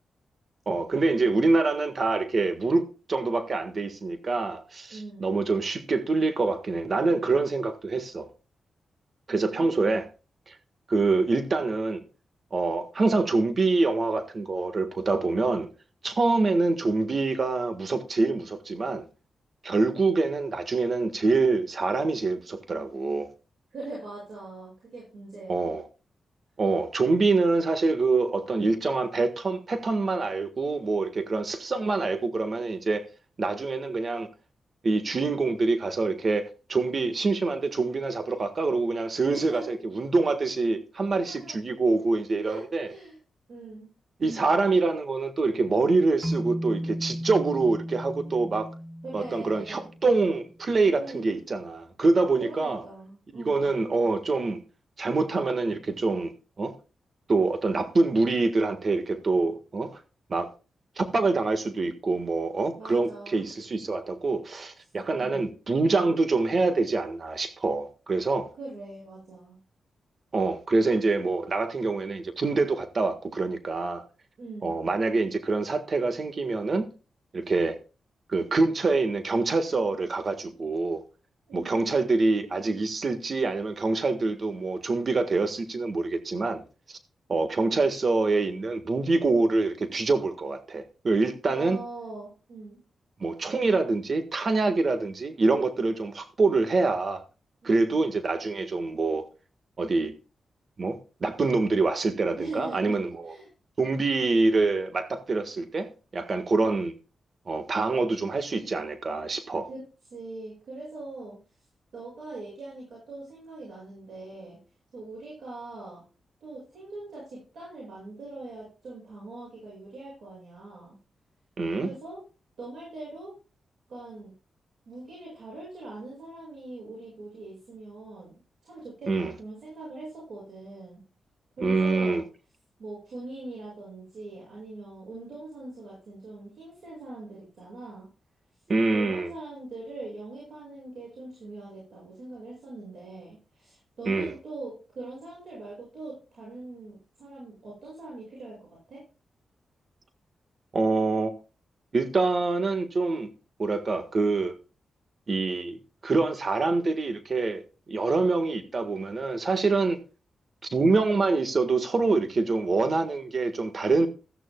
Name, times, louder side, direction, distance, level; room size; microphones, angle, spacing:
voice 1, 0.7-8.3 9.3-10.1 10.5-10.6 10.9-12.0 12.5-15.7 16.0-19.0 19.6-23.3 25.5-25.8 26.6-33.0 33.4-34.3 34.8-42.9 44.2-48.7 49.1-52.8 53.3-54.6 55.0-56.3 56.6-56.7 57.3-60.0 60.3-60.5 61.0-68.5 70.3-74.0 74.6-76.9 77.3-77.8 78.3-81.0 81.5-87.0 87.3-91.8 93.2-97.2 97.6-99.2 99.8-100.1 100.8-103.3 103.8-107.0 107.5-109.7 121.6-121.9 129.1-129.3 131.6-132.2 138.7-139.3 144.1-144.3 150.7-151.3 151.9-153.3 153.6-154.5 155.3-157.6 157.9-160.0 160.7-164.1, right 3 dB, 50° right, 1.6 m, -25 dB
voice 2, 4.9-5.4 7.0-7.3 9.3-10.0 23.7-25.8 39.3-39.7 41.1-41.6 42.4-43.2 43.5-43.9 49.0-49.9 50.8-51.4 52.4-53.7 62.8-63.6 65.1-65.5 68.6-69.6 74.4-74.8 81.5-81.9 91.4-92.8 97.6-98.0 102.4-103.5 109.7-109.8 110.1-111.4 111.9-114.6 114.9-116.0 116.4-121.0 121.7-122.2 122.6-123.4 123.9-124.3 124.9-128.3 128.6-131.0 131.6-132.2 132.8-138.1 138.9-149.0, right 2 dB, 70° right, 7.0 m, -42 dB
sound 1, 46.2-50.5, equal, 10° right, 4.7 m, -35 dB
14.5 x 14.0 x 2.3 m
cardioid pair, 70°, 0 cm